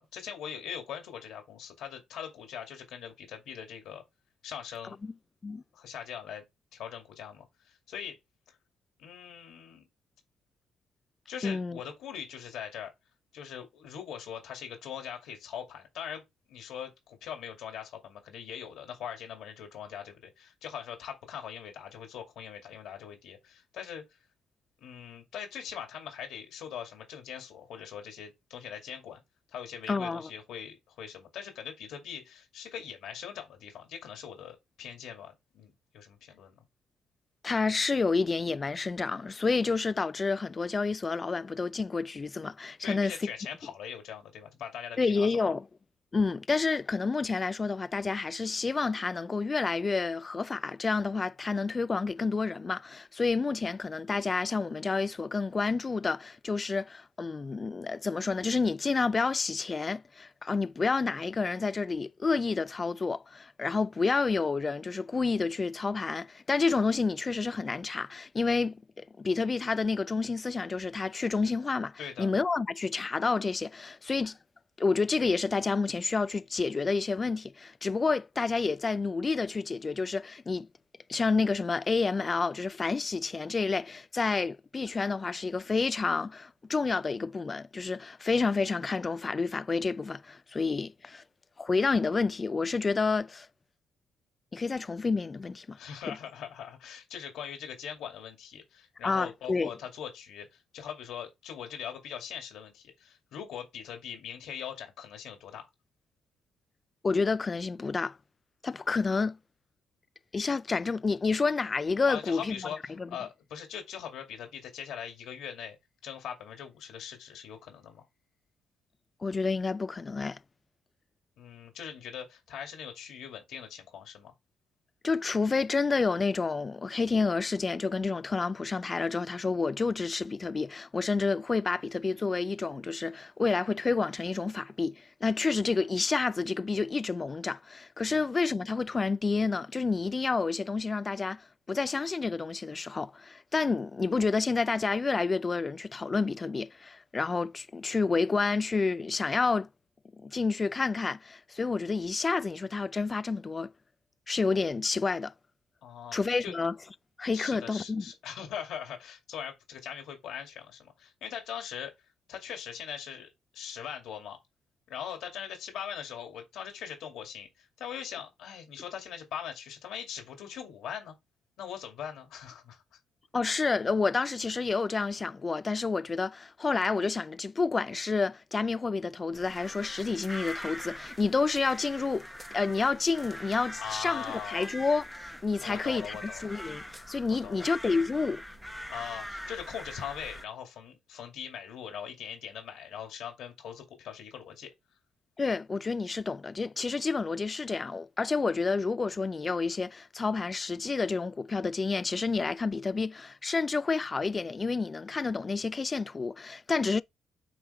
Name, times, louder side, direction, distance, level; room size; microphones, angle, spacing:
voice 1, 0.0-4.0 4.4-5.0 5.7-6.4 6.7-8.2 8.5-8.6 9.0-9.8 11.3-12.9 13.3-24.0 24.8-29.2 29.5-36.6 42.8-45.3 72.0-72.3 95.7-105.7 112.1-115.8 116.0-118.0 121.4-124.3 138.1-138.2 155.8-156.5 157.3-161.9 162.3-164.4 164.9-171.1 171.6-172.8 183.8-184.7 185.6-186.5 187.4-187.7 188.9-194.7, left 8 dB, 85° left, 2.4 m, -41 dB
voice 2, 11.4-11.8 29.9-30.3 37.4-43.2 45.0-45.6 46.1-74.4 74.8-80.7 81.1-91.2 91.6-93.5 94.5-95.8 96.1-96.2 99.0-99.7 107.0-108.2 108.6-109.4 110.3-112.6 113.0-113.1 119.2-120.4 125.0-149.7 150.2-153.7 154.3-155.3 156.1-156.7 157.2-158.0 173.3-188.4 195.4-207.0, left 4 dB, 30° left, 0.3 m, -29 dB
sound 1, 179.3-190.4, equal, ahead, 0.8 m, -43 dB
8.8 x 3.2 x 3.4 m
cardioid pair, 90°, 0 cm